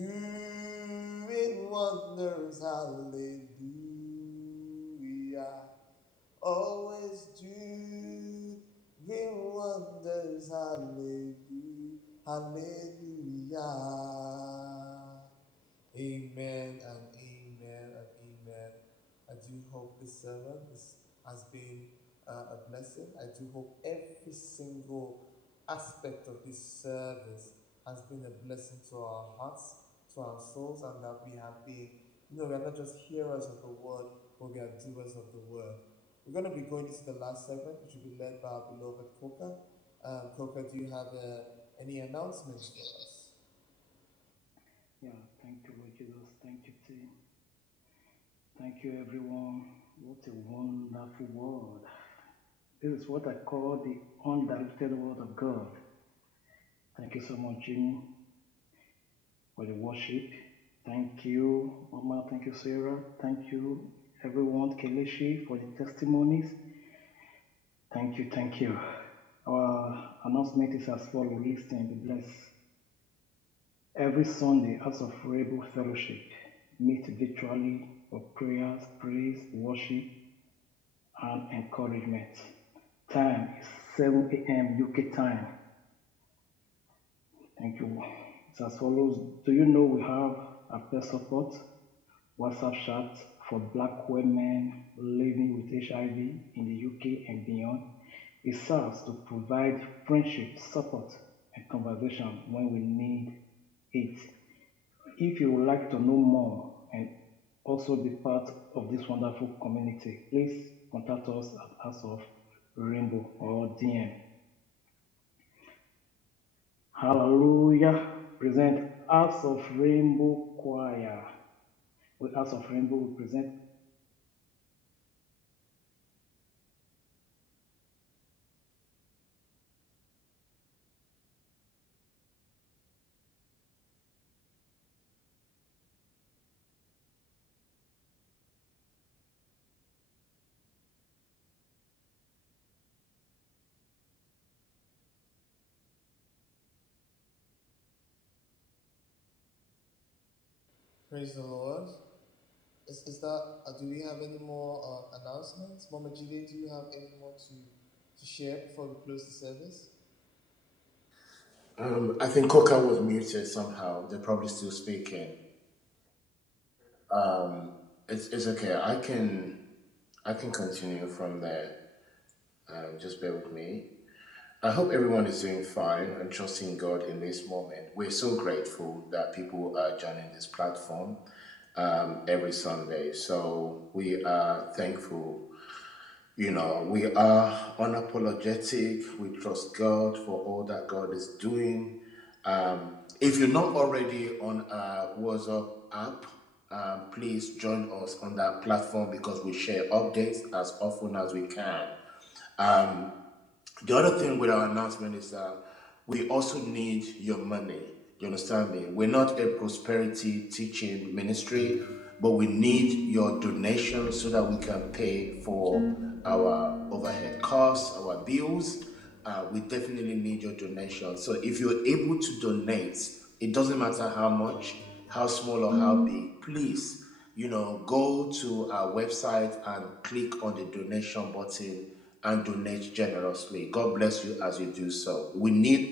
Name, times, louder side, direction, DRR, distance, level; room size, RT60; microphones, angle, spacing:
voice 1, 0.0-5.7 6.4-8.6 9.0-12.0 12.2-15.3 15.9-18.7 19.3-20.9 21.2-21.9 22.3-25.1 25.7-27.5 27.9-29.7 30.2-31.9 32.3-34.1 34.4-35.8 36.3-39.6 40.0-41.4 41.8-43.3 151.1-152.0 152.9-157.7 158.2-159.9, left 4 dB, 25° left, 5 dB, 1.0 m, -41 dB
voice 2, 45.0-46.6 46.9-47.1 48.6-49.7 50.0-52.3 52.8-55.7 57.0-58.0 59.6-60.5 60.8-63.9 64.2-66.5 66.8-67.4 67.9-69.1 69.5-72.5 73.9-76.5 76.8-80.0 81.1-82.5 83.1-85.5 87.4-91.6 92.4-101.2 101.5-103.3 103.9-104.3 105.0-107.1 107.6-112.3 112.8-114.2 115.6-115.8 116.9-121.4 122.2-123.5, left 8 dB, 45° left, 5 dB, 0.4 m, -31 dB
voice 3, 161.8-165.3 167.1-167.7 168.1-169.5 170.2-171.7 172.7-173.8 174.1-192.9 193.2-195.6 195.9-196.3 196.7-203.1 203.8-207.9 208.2-223.1 223.4-224.7 225.1-227.0 227.4-231.8 232.2-235.9, left 2 dB, ahead, 1 dB, 0.6 m, -30 dB
sound 1, 211.4-212.3 212.7-214.9 215.5-217.9 218.2-218.3 218.7-218.8 220.3-220.4 220.8-220.9 224.5-225.2 225.7-226.1, left 2 dB, 90° left, 1.2 m, -33 dB
sound 2, 213.9-221.3, left 4 dB, 65° left, 1.0 m, -47 dB
12.0 x 6.9 x 3.3 m, 1.1 s
cardioid pair, 160°, 18 cm